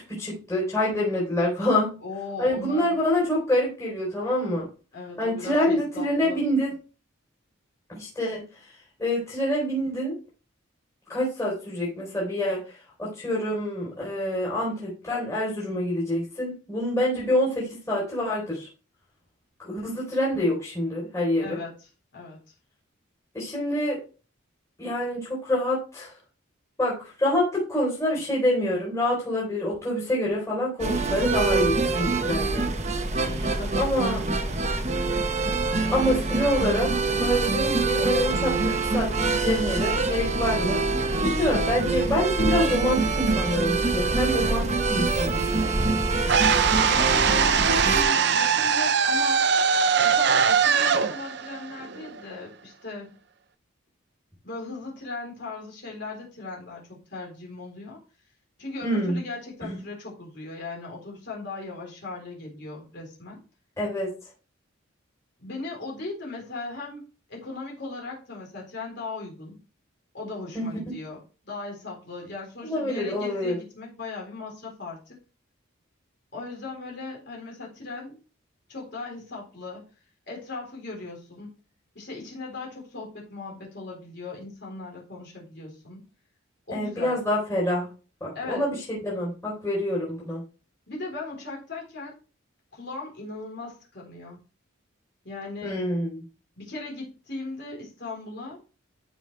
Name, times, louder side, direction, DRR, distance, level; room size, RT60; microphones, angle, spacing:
voice 1, 0.0-2.0 2.4-4.7 5.2-6.7 7.9-10.2 11.1-18.7 19.6-21.6 23.3-24.0 24.8-26.1 26.8-32.7 33.7-34.2 35.9-40.9 41.2-46.0 58.8-59.2 59.7-59.8 63.8-64.1 70.5-70.8 72.6-73.6 86.7-87.9 88.2-90.4 95.6-96.2, left 1 dB, 15° left, -5 dB, 3.9 m, -26 dB
voice 2, 2.0-3.0 4.9-6.4 21.4-22.5 33.4-34.4 46.9-49.5 50.0-53.1 54.4-58.0 58.6-63.4 65.4-69.6 70.1-75.2 76.3-78.2 78.7-79.8 80.3-81.5 81.9-86.0 86.7-87.2 88.3-88.6 90.9-92.1 92.7-94.4 95.2-95.8 96.6-98.6, left 3 dB, 55° left, -3 dB, 4.0 m, -38 dB
sound 1, 30.8-48.0, right 3 dB, 35° right, 1.1 m, -25 dB
sound 2, 46.3-52.4, right 6 dB, 55° right, 0.6 m, -21 dB
13.0 x 5.4 x 3.4 m, 0.35 s
head